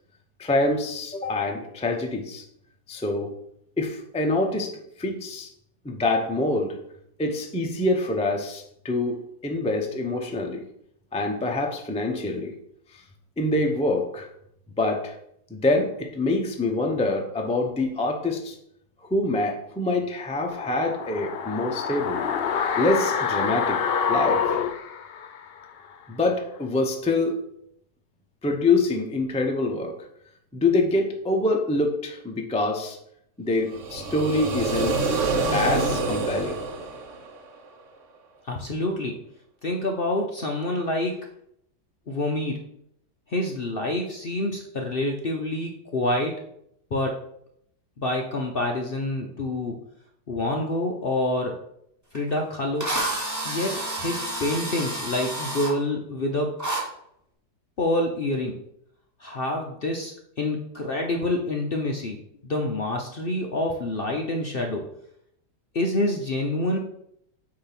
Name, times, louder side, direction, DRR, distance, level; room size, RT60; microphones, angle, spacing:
voice 1, 0.4-2.4 2.9-3.3 3.8-5.5 5.8-6.8 7.2-10.6 11.1-12.5 12.9-13.0 13.4-14.3 14.8-15.2 15.5-18.6 19.0-22.2 22.8-23.8 24.1-24.6 26.1-27.4 28.4-30.0 30.5-33.0 33.4-35.0 35.5-36.6, left 2 dB, 10° left, 2 dB, 0.4 m, -25 dB
sound 1, 20.5-25.6 25.9-26.0, left 7 dB, 90° left, 0.5 m, -27 dB
sound 2, 33.7-37.7, right 3 dB, 55° right, 1.1 m, -27 dB
voice 2, 38.4-39.2 39.6-41.3 42.1-42.6 43.3-46.3 46.9-47.1 48.0-49.8 50.3-51.5 52.1-52.9 53.4-53.7 54.0-56.5 57.8-58.5 59.2-62.2 62.4-64.8 65.7-66.8, left 1 dB, 50° left, 1 dB, 0.7 m, -27 dB
Drill, 52.1-52.2 52.8-55.7 56.6-56.8, right 1 dB, 10° right, 1.2 m, -29 dB
8.7 x 2.9 x 5.8 m, 0.73 s
omnidirectional pair, 1.7 m